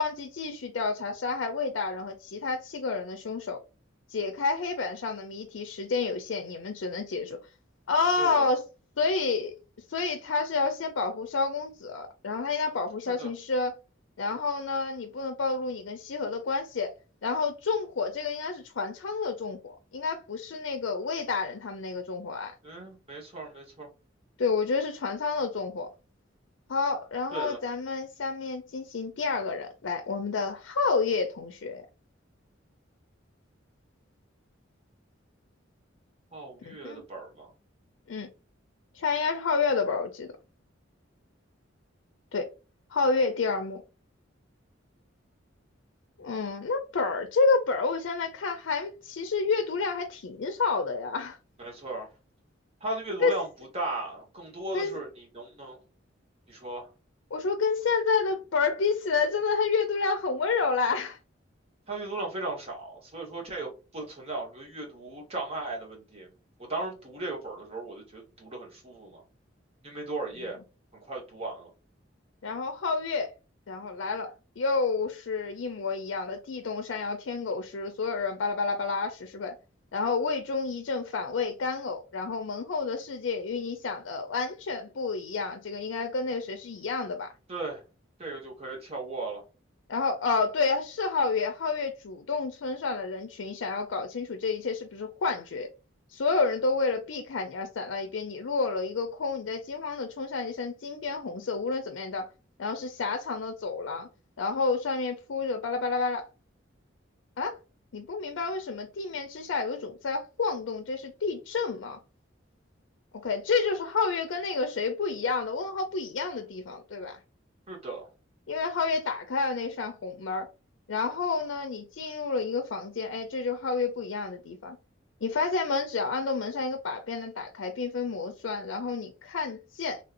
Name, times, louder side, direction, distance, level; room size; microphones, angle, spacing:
voice 1, 0.0-3.6 4.1-7.4 7.9-8.6 9.0-9.5 9.9-13.7 14.2-16.9 17.2-22.5 24.4-25.9 26.7-31.9 36.6-37.0 38.1-38.3 38.9-40.3 42.3-42.5 42.9-43.8 46.2-51.4 53.2-53.3 54.7-55.0 57.3-61.2 72.4-73.3 73.7-79.5 79.9-87.3 89.9-95.7 96.1-102.3 102.6-104.1 104.4-106.3 107.4-107.6 107.9-112.0 113.2-117.2 118.5-120.5 120.9-124.8 125.2-130.0, left 4 dB, 75° left, 0.5 m, -29 dB
voice 2, 22.6-23.9 27.3-27.6 36.3-37.5 51.6-52.1 52.8-53.5 53.7-55.8 56.5-56.9 61.9-66.3 66.7-69.2 69.8-70.6 71.0-71.7 87.5-87.8 88.2-89.4 117.7-118.1, right 2 dB, 30° right, 1.4 m, -36 dB
3.2 x 2.8 x 2.5 m
head